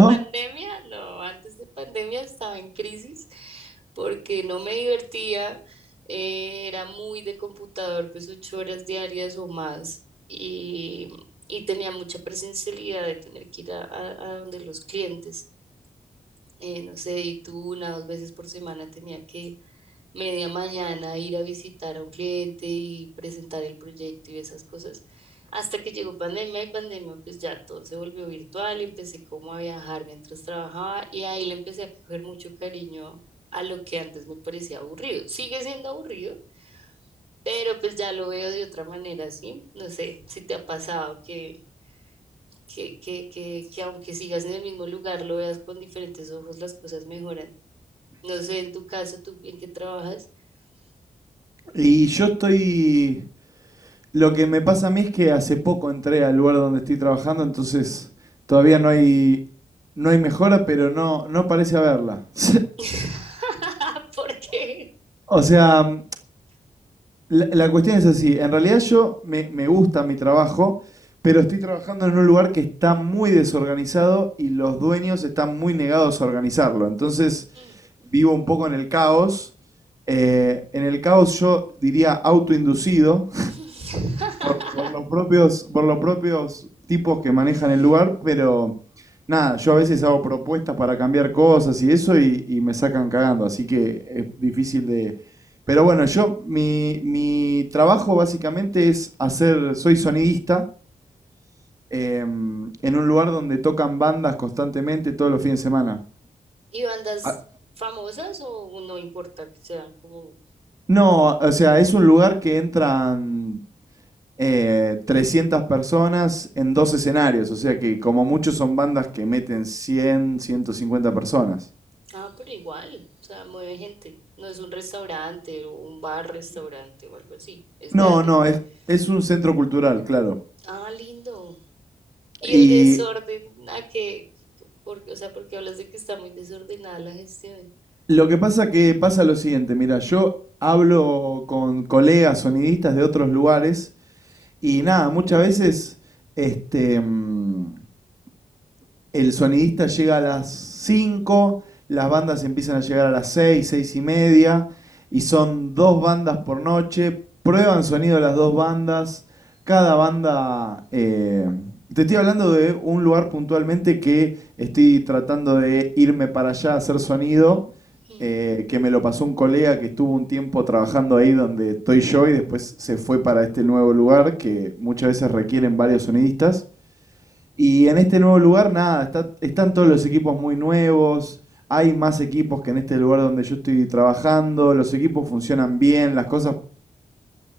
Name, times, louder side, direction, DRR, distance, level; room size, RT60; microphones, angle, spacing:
voice 1, 0.0-10.0 10.3-11.1 11.5-15.4 16.6-19.5 20.1-33.2 33.5-36.9 37.4-41.5 42.7-47.5 48.2-50.2 62.8-64.9 68.7-68.8 77.5-77.7 83.5-84.9 87.5-87.9 106.7-107.4 107.8-110.3 122.1-128.3 130.6-131.6 132.4-134.2 134.9-137.7 168.0-168.3, right 3 dB, 45° right, 3 dB, 4.4 m, -32 dB
voice 2, 51.7-53.2 54.1-58.1 58.5-59.4 60.0-62.6 65.3-66.0 67.3-70.7 71.2-77.4 78.1-79.5 80.1-83.5 84.4-88.7 89.3-95.1 95.7-100.6 101.9-106.0 110.9-113.6 114.4-121.6 127.9-128.5 128.9-130.4 132.5-133.0 138.1-140.3 140.6-143.9 144.6-145.9 146.4-147.8 149.1-151.5 151.9-154.6 155.1-157.1 157.4-159.2 159.7-164.3 164.6-167.6 168.2-176.6 177.6-181.4 181.7-186.5, right 2 dB, 25° right, 7 dB, 1.9 m, -18 dB
12.0 x 8.1 x 8.4 m, 0.39 s
wide cardioid pair, 175°, 14 cm